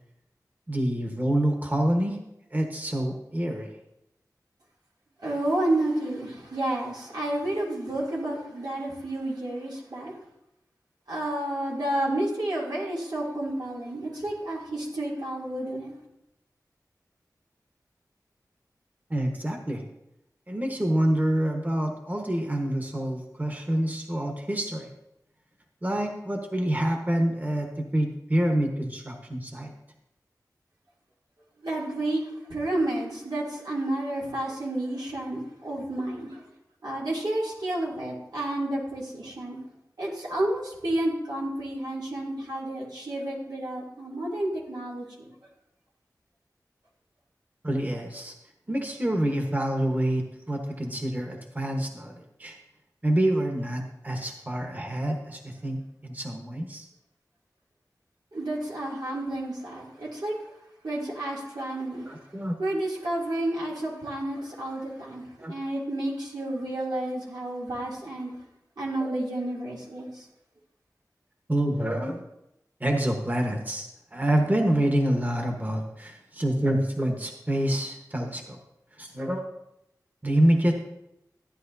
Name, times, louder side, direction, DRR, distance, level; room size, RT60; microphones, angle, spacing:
voice 1, 0.7-2.2 2.5-3.7 19.1-19.8 20.5-24.9 25.8-29.7 47.6-48.3 48.7-52.6 53.0-56.9 62.0-62.6 65.4-65.5 69.0-69.1 71.5-72.2 72.8-78.6 79.0-79.4 80.2-80.7, right 1 dB, 25° right, 3 dB, 1.3 m, -27 dB
voice 2, 5.2-10.1 11.1-15.9 31.6-32.2 32.5-36.4 36.8-39.6 40.0-45.3 58.3-60.3 60.8-62.1 62.6-68.3 68.8-70.3, right 1 dB, 90° right, -5 dB, 3.0 m, -30 dB
14.0 x 9.6 x 2.8 m, 0.87 s
wide cardioid pair, 65°, 7 cm